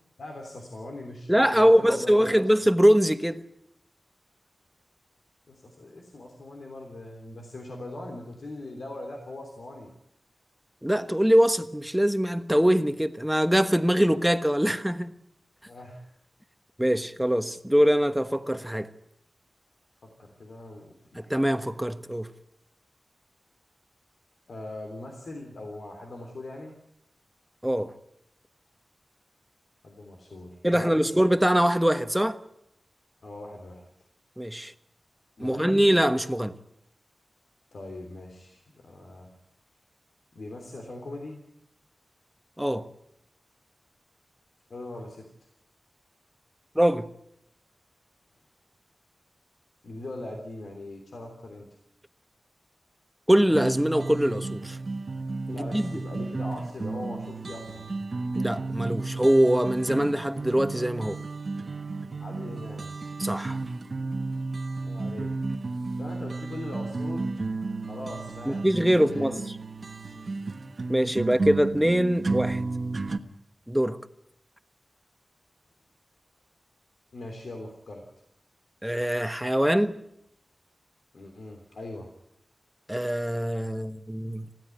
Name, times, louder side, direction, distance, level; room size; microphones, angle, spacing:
voice 1, 0.2-2.5 5.5-9.9 15.6-16.2 20.0-21.2 24.5-26.8 29.8-31.2 33.2-33.9 35.4-35.9 37.7-39.3 40.3-41.4 44.7-45.3 49.8-51.7 55.5-57.8 62.2-62.9 64.8-65.6 66.0-67.3 67.8-69.4 77.1-78.0 81.1-82.1, left 2 dB, 80° left, 3.2 m, -40 dB
voice 2, 1.3-3.4 10.8-15.1 16.8-18.9 21.1-22.3 27.6-27.9 30.6-32.4 34.4-34.7 35.4-36.5 42.6-42.8 46.7-47.1 53.3-54.8 55.7-55.9 58.3-61.2 63.2-63.6 68.5-69.3 70.9-72.6 73.7-74.0 78.8-80.0 82.9-84.5, equal, 5° right, 1.3 m, -23 dB
sound 1, 53.5-73.2, right 3 dB, 55° right, 1.3 m, -33 dB
20.0 x 15.5 x 9.2 m
wide cardioid pair, 60°, 0 cm